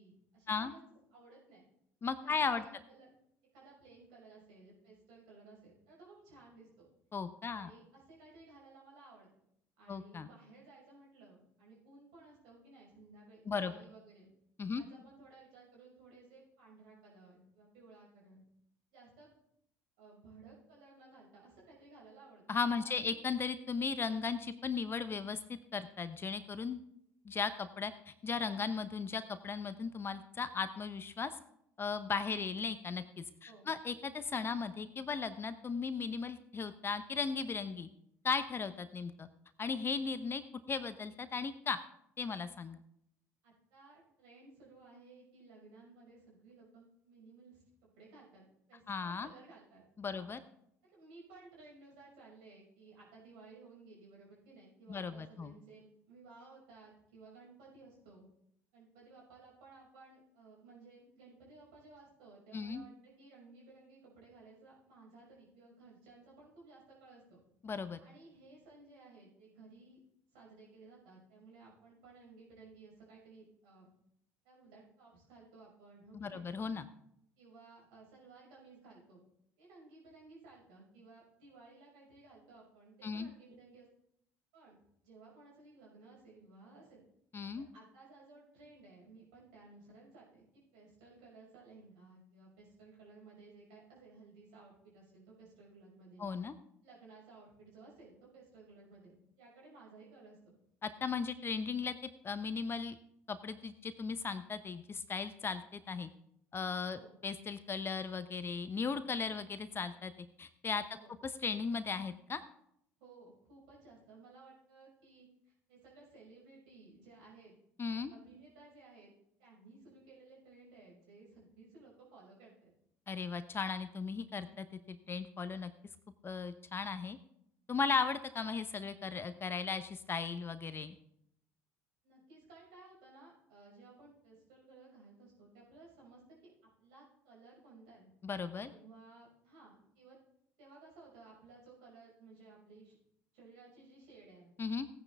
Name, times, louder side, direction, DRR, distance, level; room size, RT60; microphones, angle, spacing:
voice 1, 0.0-1.6 2.2-3.2 3.5-6.9 7.5-9.3 9.8-14.3 14.7-18.4 18.9-19.3 20.0-22.4 22.7-23.2 32.2-32.6 33.5-33.8 43.4-49.8 50.1-50.3 50.9-58.3 58.7-67.4 68.0-70.0 70.3-73.9 74.4-76.5 77.4-79.2 79.6-83.9 84.5-87.1 87.5-96.3 96.8-100.4 106.9-107.2 110.9-111.2 113.0-117.5 117.9-119.1 119.4-122.7 132.0-136.5 136.8-138.1 138.6-140.2 140.6-143.0 143.3-144.5, right 3 dB, 65° right, -4 dB, 5.8 m, -58 dB
voice 2, 2.0-2.6 7.1-7.7 9.9-10.3 13.5-13.7 14.6-14.8 22.5-26.8 27.2-31.3 31.8-37.9 38.2-39.3 39.6-40.4 40.7-41.8 42.2-42.8 48.9-49.3 50.0-50.4 54.9-55.5 62.5-62.8 67.6-68.0 76.1-76.9 83.0-83.3 87.3-87.7 96.2-96.5 100.8-101.9 102.2-103.0 103.3-106.1 106.5-110.1 110.4-110.8 111.2-112.4 117.8-118.1 123.1-125.7 126.2-127.2 127.7-131.0 138.2-138.7 144.6-144.9, left 5 dB, 30° left, 12 dB, 0.8 m, -37 dB
16.5 x 9.7 x 3.5 m, 0.74 s
figure-of-eight pair, 60°, 8 cm